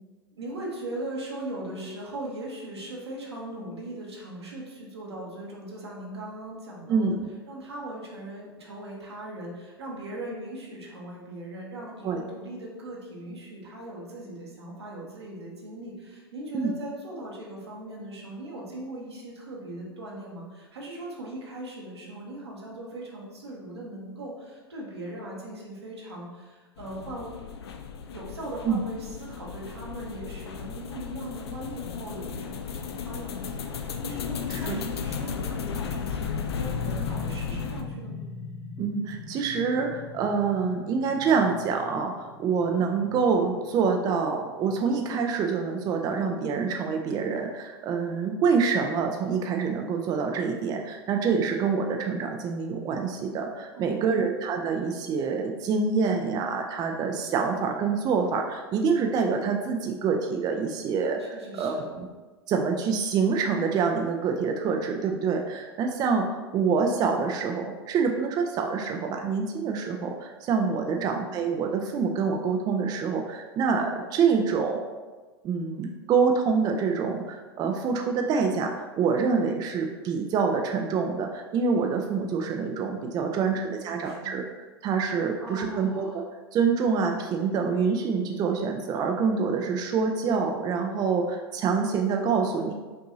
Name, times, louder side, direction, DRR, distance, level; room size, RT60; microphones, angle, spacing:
voice 1, 0.4-7.2 7.5-27.3 28.1-38.2 53.7-54.3 61.2-62.0 70.9-71.2 83.3-84.3 85.4-86.2, right 1 dB, 80° right, -2 dB, 1.1 m, -39 dB
voice 2, 6.9-7.3 12.0-12.2 16.5-16.7 28.6-28.8 34.6-34.8 38.8-62.1 62.5-66.3 66.5-74.8 75.4-86.2 86.5-92.7, right 5 dB, 30° right, 3 dB, 0.4 m, -26 dB
sound 1, 26.8-37.8, left 6 dB, 75° left, 0.4 m, -34 dB
sound 2, 35.2-46.2, left 4 dB, 25° left, 0.8 m, -42 dB
5.4 x 2.7 x 2.7 m, 1.3 s
figure-of-eight pair, 90°, 14 cm